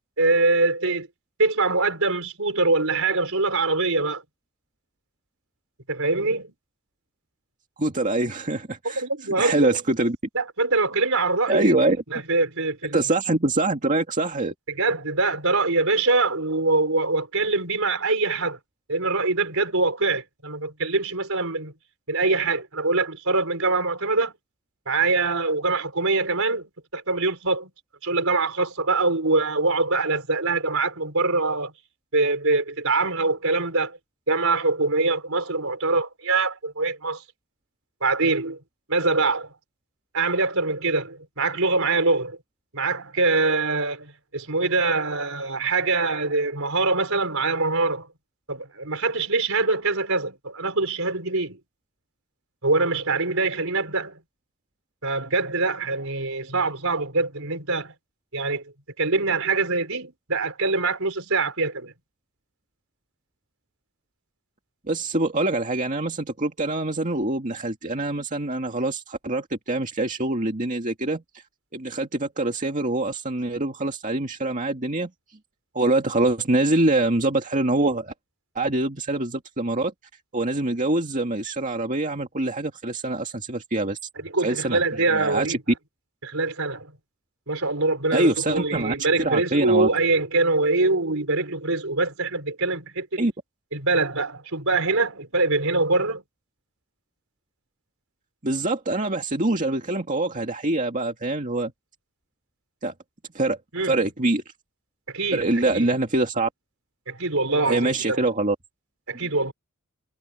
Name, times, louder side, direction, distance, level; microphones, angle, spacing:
voice 1, 0.2-1.1 1.4-4.2 5.9-6.5 9.0-9.7 10.4-11.8 12.1-13.0 14.7-18.6 18.9-21.7 22.1-24.3 24.9-27.7 28.0-31.7 32.1-34.0 34.3-37.2 38.0-38.6 38.9-39.5 40.1-42.4 42.7-48.1 48.5-51.6 52.6-54.2 55.0-57.9 58.3-58.6 59.0-61.9 84.2-85.6 86.2-86.9 87.5-93.2 93.7-96.2 103.7-104.0 105.1-105.9 107.1-108.2 109.1-109.5, right 3 dB, 65° right, 5.4 m, -24 dB
voice 2, 7.8-9.0 9.4-10.2 11.5-12.0 12.9-14.5 64.9-71.4 71.7-75.1 75.7-78.1 78.6-79.9 80.3-84.0 84.4-85.6 88.1-89.9 93.2-93.3 98.4-101.7 102.8-102.9 103.3-103.6 103.8-104.4 105.3-106.5 107.6-108.6, right 2 dB, 35° right, 2.2 m, -24 dB
head